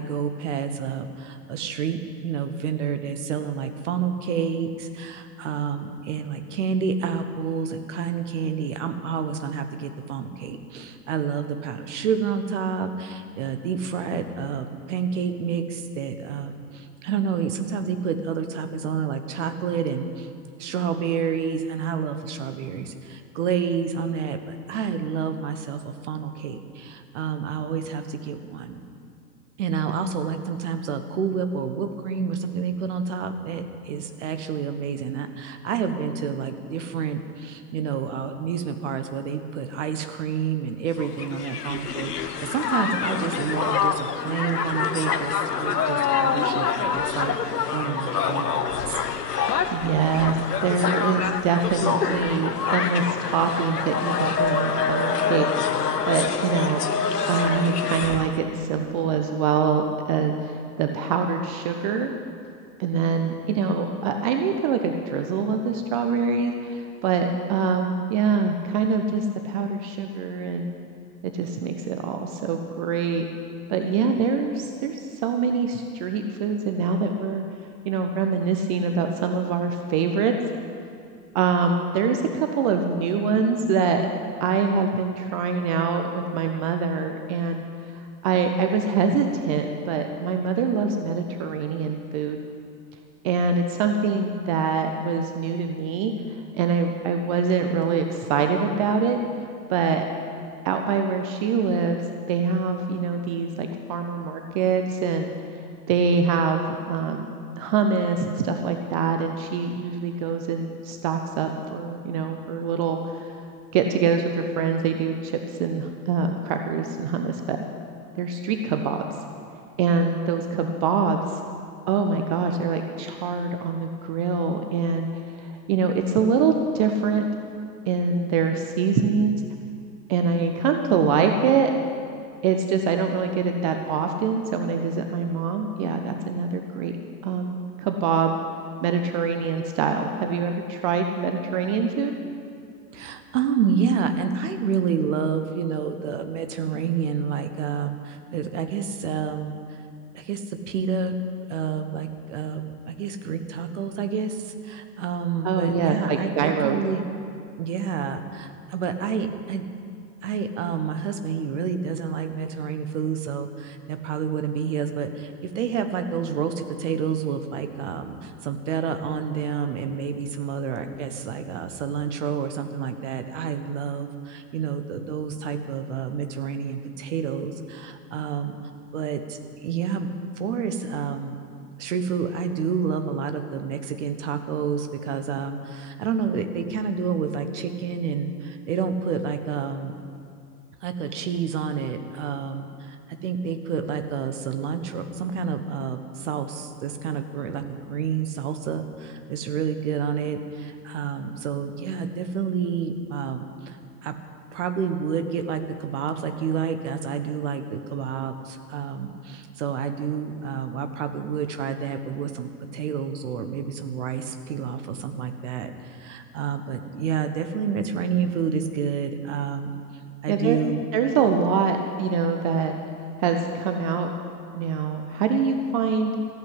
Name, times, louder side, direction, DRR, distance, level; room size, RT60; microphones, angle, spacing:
voice 1, 0.0-20.3 20.6-28.8 29.6-49.0 142.9-149.8 150.1-151.2 151.5-157.0 157.6-159.7 160.2-178.5 178.9-180.1 180.4-181.4 181.8-189.9 190.8-204.2 204.5-219.7 220.2-220.8, right 7 dB, 45° right, 8 dB, 1.3 m, -29 dB
Crowd, 41.0-58.4, left 7 dB, 65° left, 1.0 m, -26 dB
voice 2, 49.7-50.4 50.6-56.9 57.3-62.1 62.8-70.7 71.3-73.2 73.7-77.4 77.8-80.3 81.3-84.1 84.4-87.6 87.9-92.4 93.2-96.1 96.5-99.2 99.7-100.1 100.6-102.0 102.3-105.3 105.9-107.3 107.6-113.4 113.7-117.6 118.2-119.1 119.8-121.4 121.9-125.1 125.4-127.3 127.9-129.4 130.1-131.7 132.4-136.9 137.2-137.5 137.8-138.4 138.8-142.1 155.4-156.8 220.3-220.6 220.9-222.8 223.2-224.1 224.5-226.1, right 5 dB, 25° right, 6 dB, 0.5 m, -24 dB
14.5 x 8.1 x 9.8 m, 2.4 s
figure-of-eight pair, 110°, 50 cm